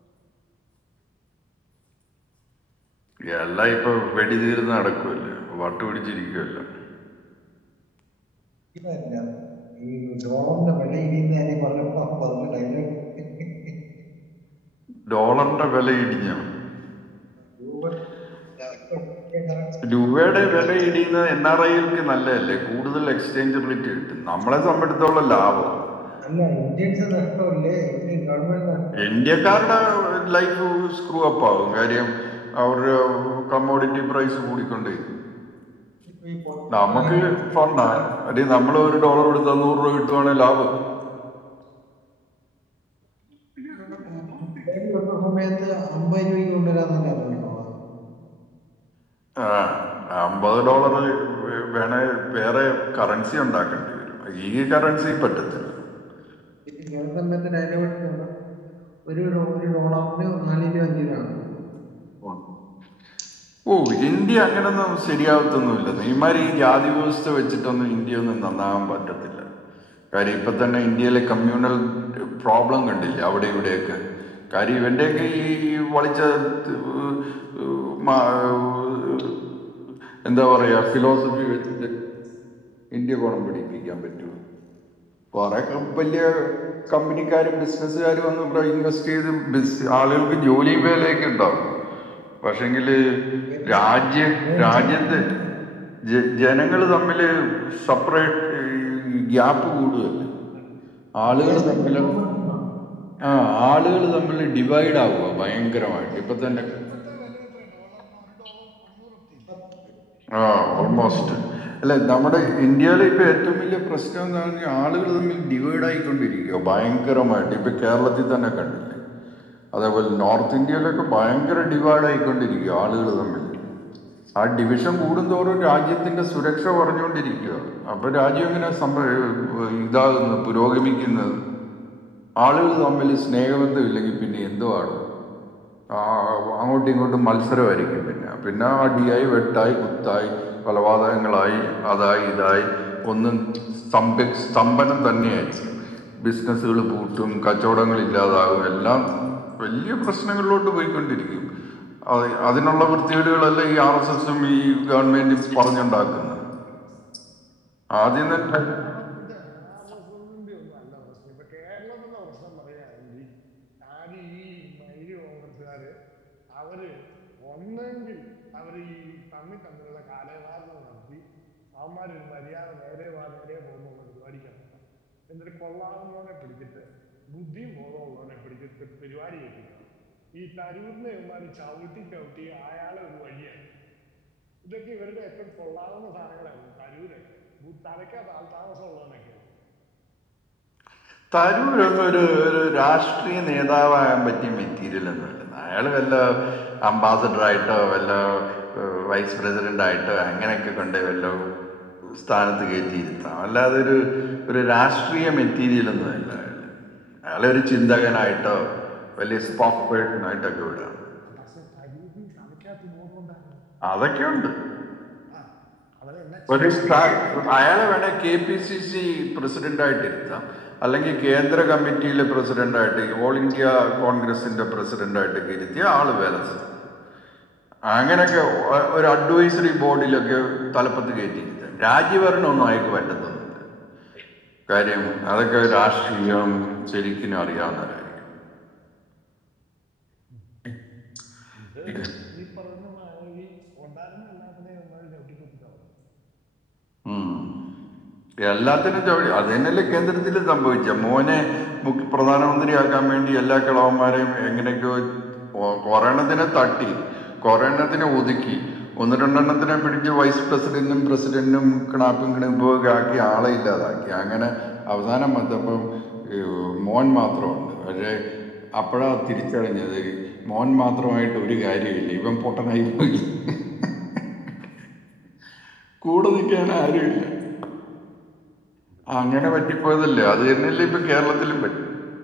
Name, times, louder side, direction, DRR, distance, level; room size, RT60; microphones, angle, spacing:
voice 1, 3.2-6.6 15.1-16.5 18.6-18.8 19.8-25.8 28.9-35.1 36.7-40.7 49.4-49.8 50.1-55.6 62.2-62.4 63.7-69.4 70.1-74.0 74.5-82.0 82.9-84.4 85.3-86.5 86.9-91.6 92.4-93.2 93.6-95.3 96.0-100.3 101.1-102.1 103.2-106.8 110.3-119.0 119.7-123.5 124.3-131.4 132.4-135.0 135.9-140.4 140.6-143.4 143.9-149.2 149.6-151.7 152.0-156.4 157.9-159.1 191.3-201.5 202.0-206.6 207.2-208.7 209.2-210.9 213.8-214.6 216.5-226.6 227.8-233.5 234.1-234.2 234.7-238.0 240.6-240.7 241.9-242.1 247.1-247.6 248.4-255.1 255.5-258.6 259.0-264.6 264.9-265.9 266.2-268.2 268.7-270.2 270.4-273.6 275.4-275.5 276.0-277.3 279.1-281.7, equal, 10° left, 3 dB, 0.8 m, -20 dB
voice 2, 8.8-9.2 9.8-12.9 13.4-13.5 17.6-17.9 18.9-19.0 19.3-19.8 24.6-24.7 26.2-29.2 36.2-36.5 36.9-37.2 43.7-44.2 44.6-47.7 56.8-58.3 59.1-61.6 93.5-93.7 94.4-94.8 95.1-95.5 101.3-102.6 109.5-109.7 110.7-111.4, right 1 dB, 60° right, 2 dB, 1.5 m, -24 dB
voice 3, 43.6-44.7 49.6-49.8 105.8-109.2 158.2-158.8 159.2-163.3 163.8-166.0 166.5-167.0 167.4-168.2 168.5-171.2 171.7-174.4 175.3-176.8 177.3-178.7 179.0-179.5 180.3-183.6 184.6-187.2 187.6-189.2 209.4-209.9 211.3-213.6 215.3-215.5 216.0-217.2 241.6-242.1 242.3-245.7, right 2 dB, 45° right, 4 dB, 0.7 m, -41 dB
12.0 x 7.9 x 8.1 m, 2.1 s
head